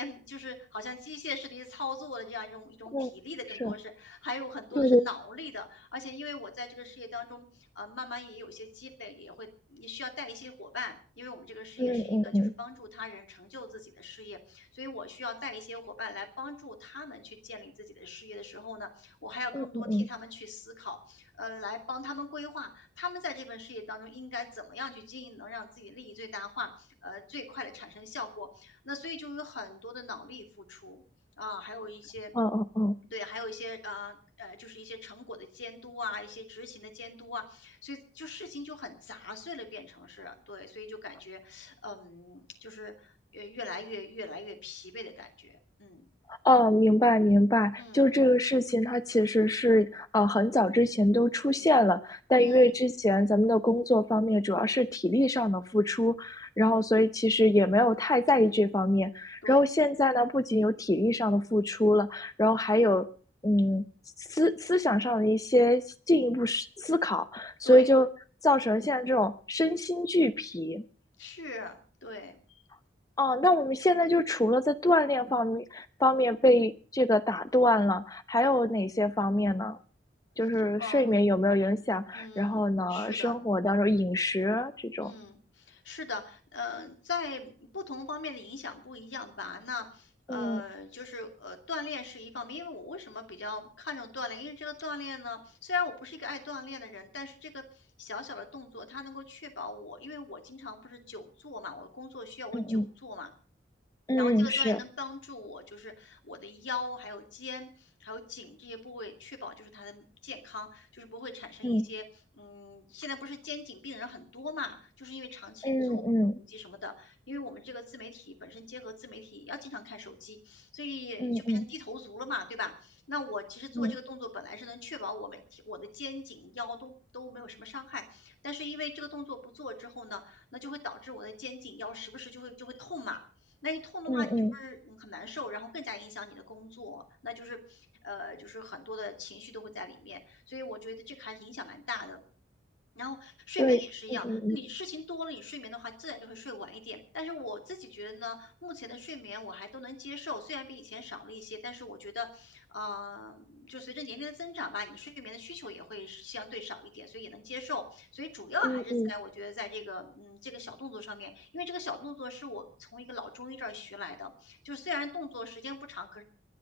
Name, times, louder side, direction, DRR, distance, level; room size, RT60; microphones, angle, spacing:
voice 1, 0.0-7.4 7.7-31.0 31.4-32.3 33.1-46.0 47.8-48.1 52.4-52.7 59.4-59.6 67.6-67.9 71.2-72.6 80.8-81.2 82.1-82.6 82.9-83.4 85.0-103.3 104.1-112.0 112.4-116.0 116.5-133.2 133.6-142.2 143.0-166.2, left 3 dB, 90° left, 4 dB, 2.6 m, -40 dB
voice 2, 11.8-12.5 19.5-20.1 32.3-32.9 46.4-63.0 63.4-63.8 64.3-68.1 68.4-70.8 73.2-79.8 80.4-85.1 90.3-90.6 102.5-102.9 104.1-104.8 111.6-111.8 115.6-116.3 121.2-121.6 123.8-123.9 134.1-134.5 143.6-143.8 144.1-144.6 158.6-159.1, left 1 dB, 20° left, 12 dB, 0.8 m, -25 dB
23.5 x 8.5 x 5.4 m, 0.40 s
head